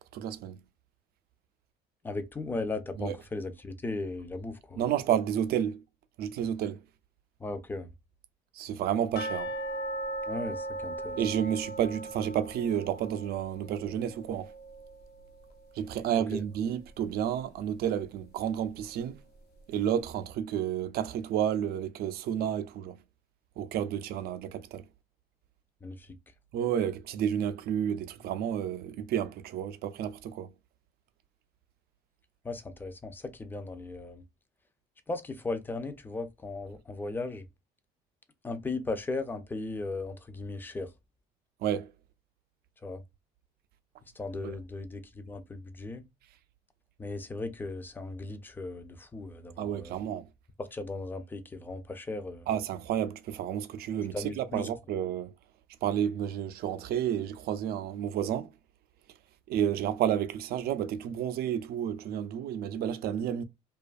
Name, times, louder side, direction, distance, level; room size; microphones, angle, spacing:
voice 1, 0.1-0.6 3.0-3.1 4.8-5.8 6.2-6.8 8.6-9.5 11.2-14.5 15.8-19.2 19.7-23.0 23.6-24.8 26.5-30.5 41.6-41.9 44.4-44.6 49.6-50.2 52.5-55.3 55.8-58.5 59.5-63.4, right 9 dB, 65° right, 0.4 m, -31 dB
voice 2, 2.0-4.8 7.4-7.9 10.3-11.2 16.3-16.4 25.8-26.1 32.4-34.2 35.1-37.5 38.4-40.9 42.8-43.0 44.2-46.0 47.0-50.0 50.6-52.5 54.1-54.7, left 2 dB, 10° left, 0.4 m, -37 dB
sound 1, 9.1-16.0 16.3-16.4 16.9-17.0 17.5-17.6, right 2 dB, 70° left, 0.7 m, -39 dB
2.5 x 2.3 x 2.3 m
cardioid pair, 110°, 17 cm